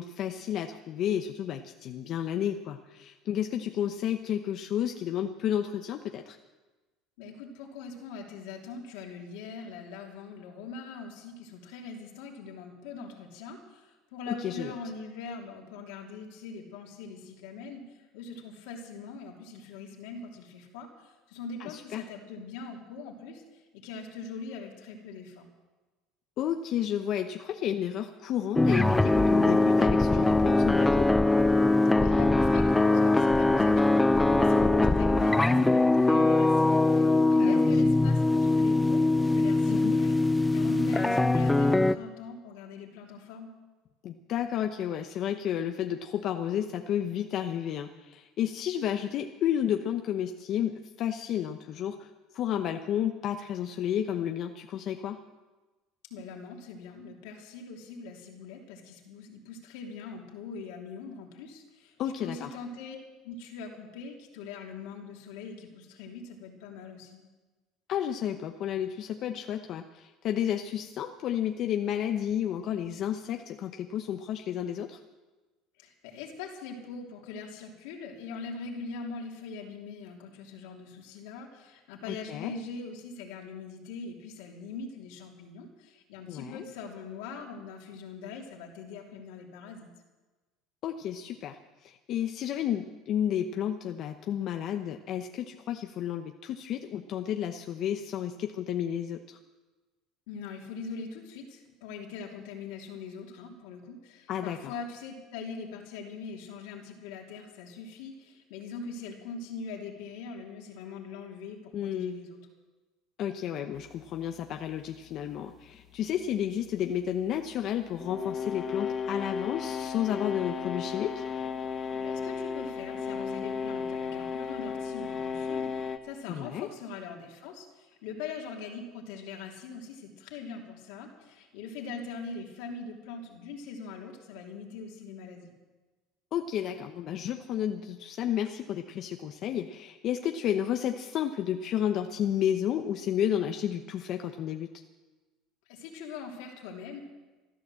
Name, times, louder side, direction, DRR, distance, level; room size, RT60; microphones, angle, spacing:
voice 1, 0.0-6.4 14.3-14.7 21.6-22.0 26.4-31.1 37.4-37.7 39.7-40.0 44.0-55.2 62.0-62.5 67.9-75.0 82.1-82.5 86.3-86.6 90.8-99.4 104.3-104.7 111.7-112.2 113.2-121.2 126.3-126.7 136.3-144.8, left 10 dB, 50° left, 5 dB, 0.9 m, -31 dB
voice 2, 7.2-25.5 32.0-40.2 40.5-43.5 56.1-63.0 63.2-67.2 75.8-89.9 100.3-112.4 122.0-135.5 145.7-147.0, left 4 dB, 85° left, 0 dB, 3.1 m, -42 dB
sound 1, 28.6-42.0, left 2 dB, 10° left, 0.5 m, -22 dB
sound 2, 113.7-126.0, left 6 dB, 30° left, 1.1 m, -35 dB
14.0 x 12.0 x 7.6 m, 1.2 s
supercardioid pair, 120°, 0 cm